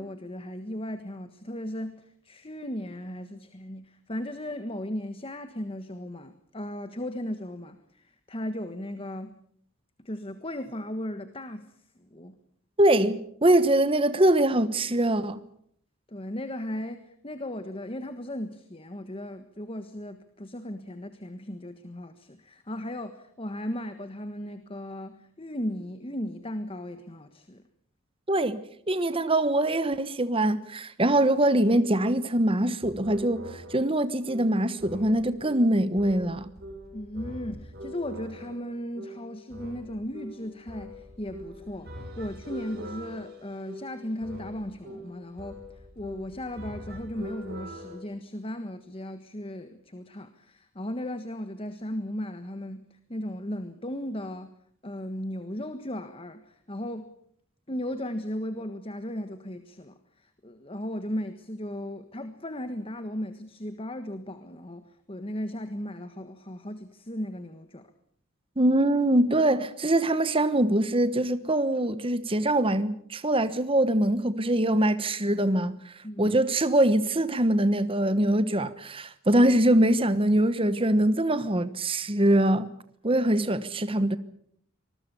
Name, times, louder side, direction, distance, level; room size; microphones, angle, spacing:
voice 1, 0.0-9.3 10.0-11.7 12.1-12.3 16.1-27.6 36.9-45.6 46.0-52.8 53.1-54.5 54.8-57.1 57.7-67.9 76.0-76.4, left 1 dB, 25° left, 1.4 m, -36 dB
voice 2, 12.8-15.4 28.3-36.5 68.6-82.7 83.0-84.2, right 1 dB, 25° right, 1.2 m, -23 dB
sound 1, 32.8-48.0, equal, 50° right, 7.9 m, -43 dB
26.0 x 21.0 x 7.0 m
head